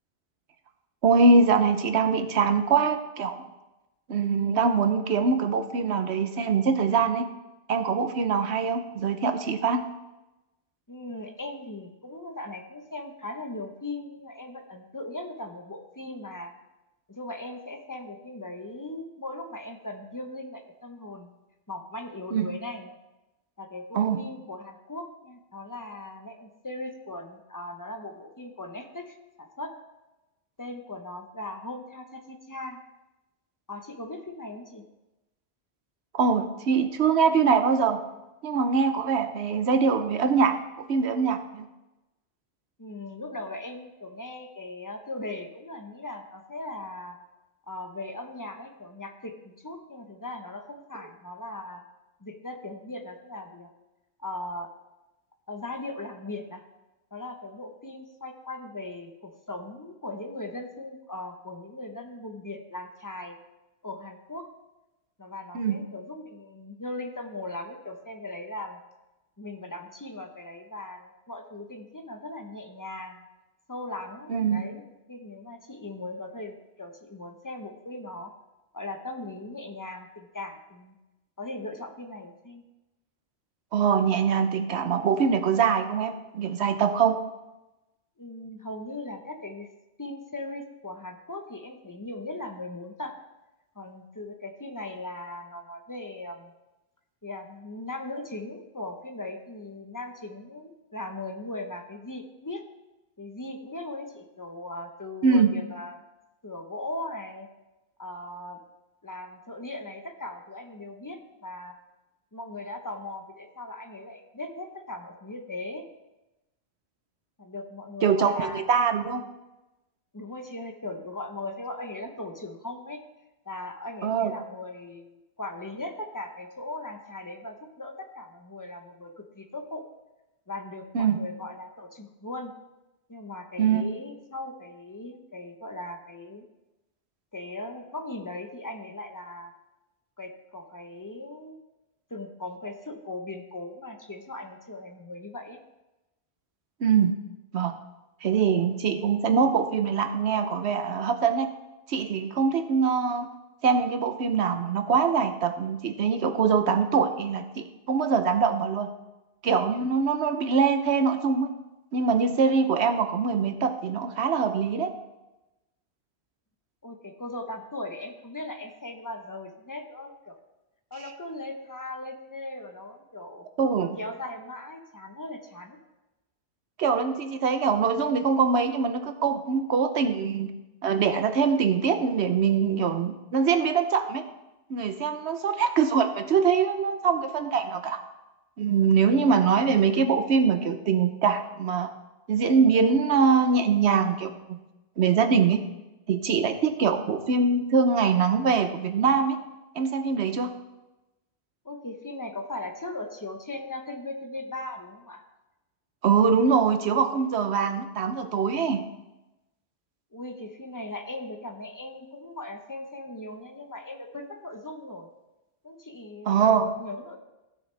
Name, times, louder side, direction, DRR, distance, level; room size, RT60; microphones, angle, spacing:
voice 1, 1.0-3.4 4.1-7.3 7.7-9.8 22.3-22.5 23.9-24.2 36.1-38.0 38.4-40.6 40.9-41.6 65.5-65.8 74.3-74.6 83.7-87.1 105.2-105.5 118.0-119.2 124.0-124.3 130.9-131.2 133.6-133.8 146.8-147.1 147.5-147.7 148.2-151.5 151.9-153.3 153.6-158.9 159.4-161.5 161.9-164.9 173.6-173.9 176.8-180.5 180.8-184.2 184.7-188.0 188.6-191.9 192.3-194.6 195.0-195.6 196.1-199.4 199.8-200.5 206.0-208.8 216.3-216.7, right 5 dB, 90° right, 8 dB, 1.1 m, -23 dB
voice 2, 10.9-16.5 17.1-21.3 21.7-22.9 23.6-29.7 30.6-32.8 33.7-34.8 42.8-47.2 47.7-51.8 52.2-53.7 54.2-54.7 55.5-56.6 57.1-63.4 63.8-64.5 65.2-68.8 69.4-73.2 73.7-74.8 75.1-78.3 78.7-80.9 81.4-82.6 88.2-89.7 90.0-93.1 93.8-96.5 97.2-102.6 103.2-106.0 106.4-107.5 108.0-108.6 109.0-111.7 112.3-115.8 117.4-118.9 120.1-123.0 123.5-129.8 130.5-132.5 133.1-136.5 137.3-139.5 140.2-141.6 142.1-145.6 166.8-170.4 170.9-173.5 173.8-175.8 201.6-205.2 210.1-215.1 215.6-217.2, left 2 dB, 20° left, 4 dB, 0.9 m, -38 dB
15.0 x 6.4 x 3.3 m, 1.0 s
omnidirectional pair, 1.1 m